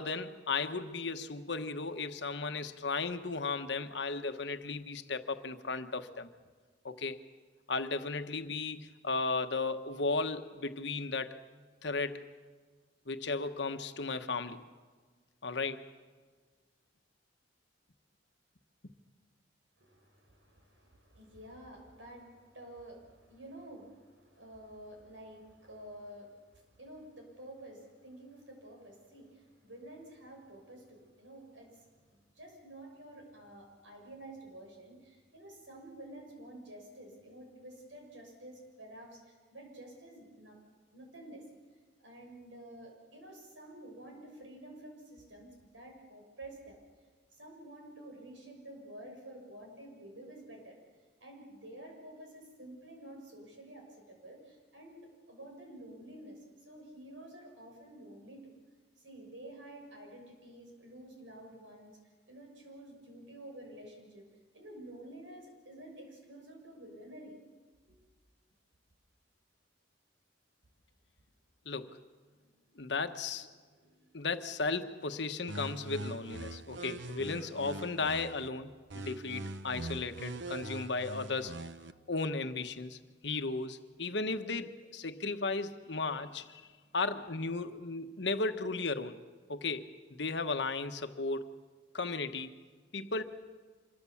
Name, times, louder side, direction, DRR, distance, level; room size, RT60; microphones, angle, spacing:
voice 1, 0.0-6.3 6.8-7.2 7.7-11.4 11.8-12.2 13.1-14.6 15.4-15.8 71.7-72.0 72.8-73.5 74.1-81.5 82.1-86.6 86.9-89.2 89.5-89.9 90.2-91.4 91.9-92.5 92.9-93.2, left 3 dB, 65° left, 8 dB, 1.2 m, -35 dB
voice 2, 19.8-40.6 40.9-41.4 42.0-46.8 47.3-58.4 59.0-62.0 62.3-64.3 64.5-67.4 67.9-68.0 72.3-72.7 73.7-74.2 86.7-86.8, right 1 dB, 90° right, 2 dB, 6.6 m, -50 dB
sound 1, 75.5-78.5 78.9-81.9, right 2 dB, 75° right, 0.9 m, -42 dB
25.5 x 22.5 x 7.2 m, 1.4 s
head